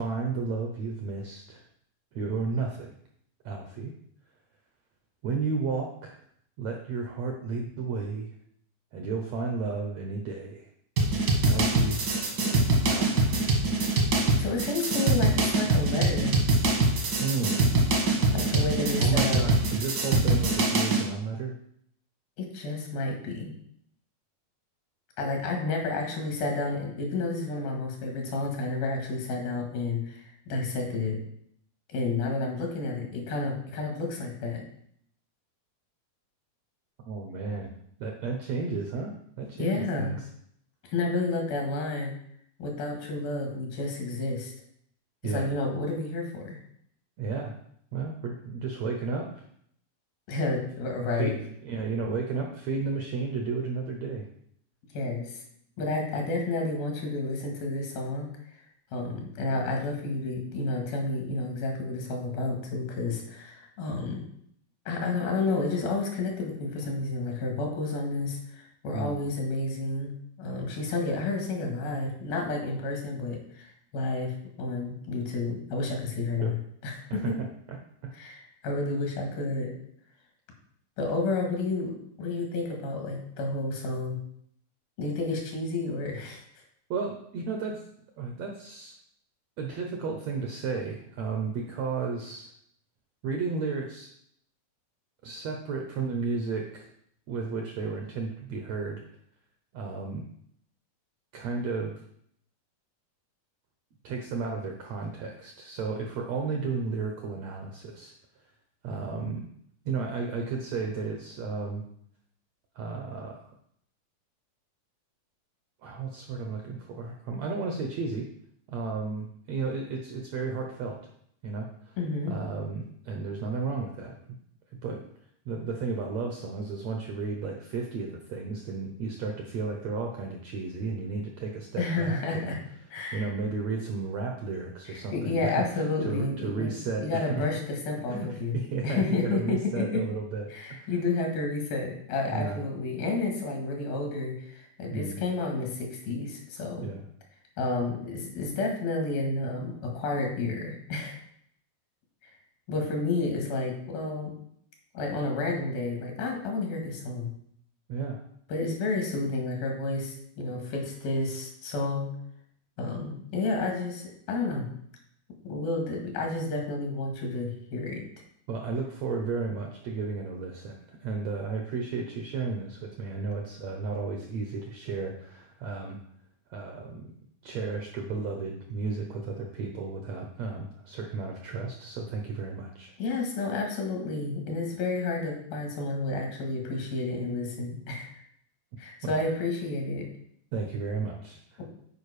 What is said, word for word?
find the love you've missed. You're nothing, Alfie. When you walk, let your heart lead the way, and you'll find love any day. So it seems to me like it's like a letter. Mm. Like the way that it's oh my God. Is this whole thing like a letter? It just might be. I like I've never actually sat down and, even though this is one of my most favorite songs, I never actually sat down and dissected it. And now that I'm looking at it, it kind of it kind of looks like that. Oh man, that that changes, huh? That changes yeah. things. And I really love that line. Without true love, we just exist. It's yeah. like, you know, what are we here for? Yeah, well, we're just waking up. Right. Feed, yeah, you know, waking up, feeding the machine to do it another day. Yes, but I, I definitely want you to listen to this song, um, and I, I'd love for you to, you know, tell me, you know, exactly what it's all about too, because, um, I, I, don't, I don't know, it just always connected with me for some reason. Like her vocals on this were mm. always amazing. Um, she sung it, I heard her sing it live, not like in person, but live on YouTube. I wish I could see her now. I really wish I could. But overall, what do you what do you think about like the whole song? Do you think it's cheesy or? Well, you know that's that's a difficult thing to say um, because reading lyrics separate from the music with which they were intended to be heard, um, kind of takes them out of their context. So if we're only doing lyrical analysis, um, you know, I, I could say that it's um, uh, what's the word I'm looking for? Um, I don't want to say cheesy. Um, you know, it, it's it's very heartfelt. You know, mm-hmm. um, and there's nothing wrong with that. But the the thing about love songs is once you read like fifty of the things, then you start to feel like they're all kind of cheesy, and you need to take a step back. and, you know, maybe read some rap lyrics or something. Yeah, absolutely. To, to reset. You gotta brush the simp off of you. yeah, you gotta reset a little bit. You do have to reset, uh, yeah. absolutely. And it's like really older. Like this mm-hmm. came out in the sixties, so yeah. um, it's it's definitely an um, acquired ear. But for me, it's like, well, like on a random day, like I, I want to hear this song. Yeah. But it's very soothing. Like her voice, you know, fits this song. Um, and yeah, I just, I don't know. We'll, I just definitely want you to hear it. Well, I look forward very much to giving it a listen. And uh, I appreciate you sharing this with me. I know it's uh, not always easy to share um, um, cherished or beloved music with other people without um, a certain amount of trust. So thank you very much. Yes, no, absolutely. And it's very hard to find someone who would actually appreciate it and listen. So well, I appreciate it. Thank you very much.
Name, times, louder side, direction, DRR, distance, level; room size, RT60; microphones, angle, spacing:
voice 1, 0.0-1.6 2.1-2.9 3.4-3.9 5.2-6.2 6.6-8.3 8.9-10.7 11.4-12.0 12.9-13.4 17.2-17.6 19.0-21.5 37.1-37.7 38.0-40.3 45.2-45.5 47.2-47.6 47.9-49.5 51.2-54.3 68.9-69.2 76.4-76.6 77.1-77.8 78.0-78.1 86.9-87.8 88.2-89.0 89.6-92.5 93.2-94.1 95.2-96.9 97.3-99.0 99.7-100.2 101.3-102.0 104.0-108.1 108.8-109.4 109.8-111.8 112.7-113.5 115.8-118.3 118.7-121.1 121.4-122.0 122.2-124.2 124.8-125.0 125.5-132.5 133.1-137.5 138.1-140.9 142.3-142.6 144.9-145.2 146.8-147.1 157.9-158.2 168.5-176.0 176.5-177.1 177.4-182.9 189.0-189.2 190.5-191.6, right 4 dB, 75° right, 3 dB, 1.5 m, -33 dB
sound 1, 11.0-21.1, right 2 dB, 60° right, 1.0 m, -24 dB
voice 2, 14.4-16.4 18.3-19.5 22.4-23.5 25.2-31.2 31.9-34.6 39.6-40.2 40.8-42.1 42.6-44.5 45.2-46.6 50.3-51.4 54.9-55.4 55.8-58.6 58.9-64.2 64.9-70.1 70.4-77.2 78.1-79.8 81.0-84.2 85.0-86.4 122.0-122.3 131.8-132.6 132.9-133.3 134.9-136.7 137.0-138.6 138.8-140.0 140.5-146.9 147.6-151.2 152.2-152.3 152.7-154.3 154.9-157.3 158.5-162.1 162.8-164.8 165.4-168.1 183.0-188.2 188.8-190.1 191.6-191.7, left 3 dB, 80° left, 2 dB, 3.6 m, -30 dB
9.4 x 5.0 x 4.9 m, 0.68 s
omnidirectional pair, 4.2 m